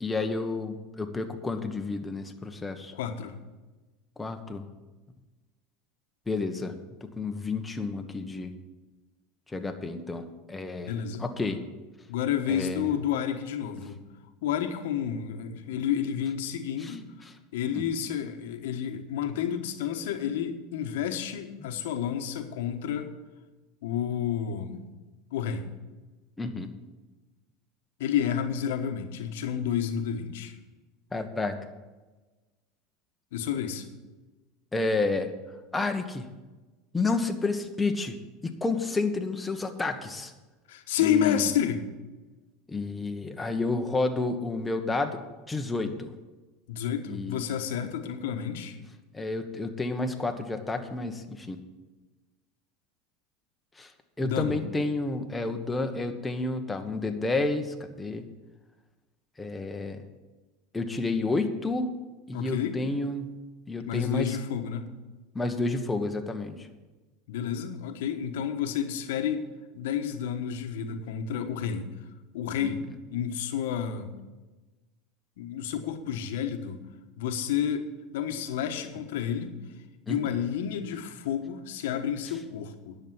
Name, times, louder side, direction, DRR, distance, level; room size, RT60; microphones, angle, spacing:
voice 1, 0.0-2.9 4.2-4.6 6.3-6.7 7.0-8.5 9.5-10.9 11.2-11.6 12.5-12.8 16.8-16.9 17.7-17.8 26.4-26.7 31.1-31.6 34.7-35.3 35.7-36.3 36.9-38.1 38.4-40.3 41.0-41.5 42.7-45.2 45.5-46.1 47.1-47.4 49.1-51.6 53.8-53.9 54.2-58.2 59.4-60.0 60.7-61.9 62.3-63.4 63.7-64.4 65.3-66.7 80.1-80.2, left 3 dB, 15° left, 5 dB, 1.3 m, -30 dB
voice 2, 2.9-3.3 10.8-11.2 12.1-14.0 14.4-17.0 17.5-23.1 23.8-24.8 25.3-25.7 28.0-30.5 33.3-33.9 40.7-41.9 46.7-48.8 54.2-54.6 62.3-62.8 63.9-64.9 67.3-69.5 69.7-71.9 72.3-72.9 73.1-74.1 75.4-76.8 77.2-79.6 80.1-83.0, left 9 dB, 75° left, 7 dB, 1.2 m, -30 dB
10.5 x 7.2 x 7.9 m, 1.2 s
hypercardioid pair, 100°, 0 cm